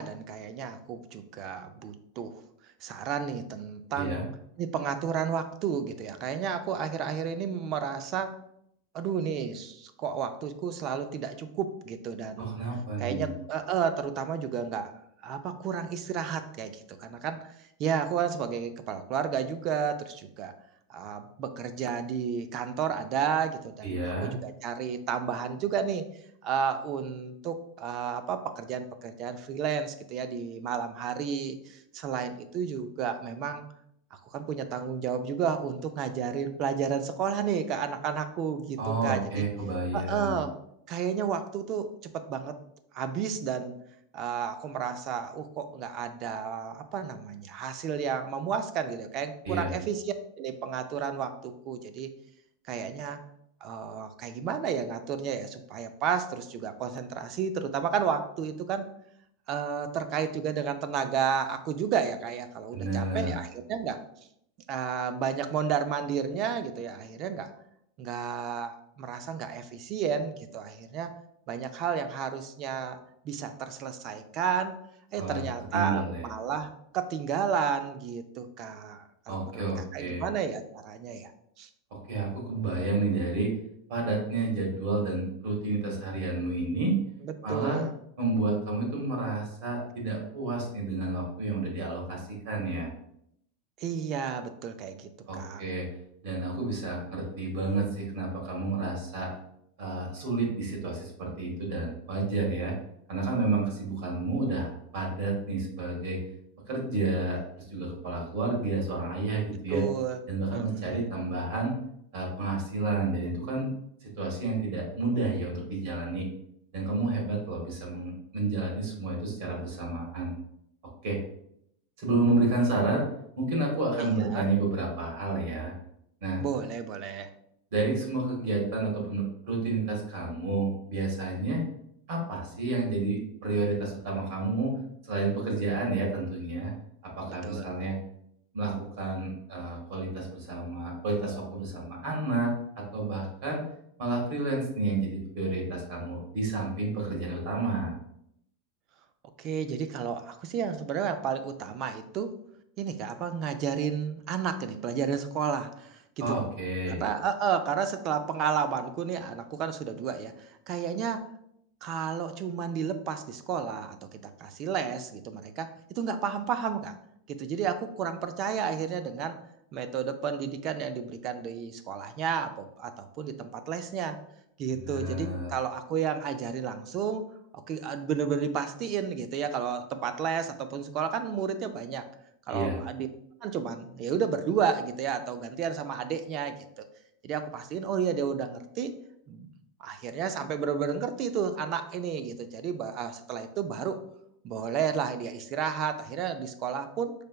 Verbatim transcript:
dan kayaknya aku juga butuh saran nih tentang Iya, ini pengaturan waktu gitu ya. Kayaknya aku akhir-akhir ini merasa, aduh nih s kok waktuku selalu tidak cukup gitu dan oh kenapa kayaknya nih? heeh, terutama juga nggak, apa, kurang istirahat kayak gitu. Karena kan ya aku kan sebagai kepala keluarga juga, terus juga, eee, bekerja di kantor ada gitu dan aku Iya, juga cari tambahan juga nih, eee, untuk, eee, apa, pekerjaan-pekerjaan freelance gitu ya di malam hari. Selain itu juga memang aku kan punya tanggung jawab juga untuk ngajarin pelajaran sekolah nih ke anak-anakku gitu, oh Kak. oke Jadi kebayang. heeh, kayaknya waktu tuh cepet banget habis dan, eee, aku merasa, uh, kok nggak ada, apa namanya, hasil yang memuaskan gitu, kayak kurang Iya, efisien ini pengaturan waktuku. Jadi kayaknya, eee, kayak gimana ya ngaturnya ya supaya pas, terus juga konsentrasi, terutama kan waktu itu kan Eee, terkait juga dengan tenaga aku juga ya, Kak, ya. Kalau udah capek ya bener. akhirnya nggak, eee, banyak mondar-mandirnya gitu ya, akhirnya nggak nggak merasa nggak efisien gitu. Akhirnya banyak hal yang harusnya bisa terselesaikan, eh Malah ternyata ketinggalan ya? malah ketinggalan gitu, Kak. Kalau Oke menurut Kakak oke. gimana ya caranya ya? Oke, aku kebayang nih dari padatnya jadwal dan rutinitas harianmu ini, malah Betul, membuat kamu itu merasa tidak puas nih dengan waktu yang udah dialokasikan ya? iya betul kayak gitu, Kak. Oke, dan aku bisa ngerti banget sih kenapa kamu ngerasa, eee, sulit di situasi seperti itu dan wajar ya, karena kan memang kesibukanmu udah padat nih sebagai pekerja, terus juga kepala keluarga, seorang ayah gitu ya, Betul, dan bahkan mencari mhm, tambahan, eee, penghasilan dan itu kan situasi yang tidak mudah ya untuk dijalani, dan kamu hebat loh bisa meng menjalani semua itu secara bersamaan. Oke. Sebelum memberikan saran, mungkin aku akan iya, bertanya beberapa hal ya. Nah, boleh boleh. dari semua kegiatan ataupun rutinitas kamu, biasanya apa sih yang jadi prioritas utama kamu selain pekerjaan ya tentunya? Apakah Betul. misalnya melakukan, eee, kualitas bersama kualitas waktu bersama anak, atau bahkan malah freelance nih yang jadi prioritas kamu di samping pekerjaan utama? Oke, jadi kalau aku sih yang sebenarnya yang paling utama itu, ini Kak, apa, ngajarin anak ini, pelajaran sekolah, gitu. Oh, oke. Karena heeh, karena setelah pengalamanku nih, anakku kan sudah dua ya, kayaknya kalau cuman dilepas di sekolah atau kita kasih les gitu mereka, itu nggak paham-paham, Kak, gitu. Jadi aku kurang percaya akhirnya dengan metode pendidikan yang diberikan di sekolahnya apo ataupun di tempat lesnya, gitu. Jadi Bener. kalau aku yang ajarin langsung, oke, eee, bener-bener dipastiin gitu ya kalau tempat les ataupun sekolah kan muridnya banyak. Kalau, Iya. eee, di kan cuman ya udah berdua gitu ya atau gantian sama adiknya gitu. Jadi aku pastiin, oh iya dia udah ngerti. Akhirnya sampai bener-bener ngerti tuh anak ini gitu. Jadi ba eee, setelah itu baru bolehlah dia istirahat. Akhirnya di sekolah pun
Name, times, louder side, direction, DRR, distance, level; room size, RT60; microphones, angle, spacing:
voice 1, 0.0-2.4 2.8-4.3 4.6-8.3 8.9-12.6 13.0-14.9 15.2-17.5 17.8-20.5 20.9-26.1 26.4-33.7 34.3-39.4 39.9-40.5 40.9-42.6 42.9-43.8 44.1-52.1 52.7-53.2 53.6-58.9 59.5-64.0 64.7-67.5 68.0-71.1 71.5-73.0 73.2-74.8 75.1-81.3 81.6-81.7 87.3-87.9 93.8-95.6 109.7-110.2 110.5-111.1 124.0-124.5 126.4-127.3 137.3-137.7 149.4-152.3 152.8-156.4 156.9-161.3 161.8-167.0 167.3-169.4 169.7-174.2 174.6-177.3 177.7-182.1 182.5-183.1 183.4-186.8 187.2-188.9 189.3-189.5 189.8-194.0 194.4-197.1, right 7 dB, 30° right, 9 dB, 0.3 m, -32 dB
voice 2, 12.4-13.3 23.8-24.3 38.8-40.4 49.4-49.7 62.7-63.3 75.2-76.3 79.3-80.2 82.1-83.5 83.9-87.0 87.4-87.8 88.2-92.9 95.3-95.9 96.2-99.3 99.8-102.7 103.1-106.2 106.7-109.8 110.3-111.7 112.1-113.7 114.0-116.3 116.7-120.3 121.0-121.2 122.0-123.0 123.4-125.7 126.2-126.4 127.7-131.6 132.1-134.7 135.0-136.7 137.0-138.0 138.5-143.6 144.0-147.9 156.2-157.0 174.7-175.5 182.5-182.8, right 3 dB, 55° right, -1 dB, 1.5 m, -30 dB
5.4 x 3.3 x 2.2 m, 0.73 s
supercardioid pair, 170°, 0 cm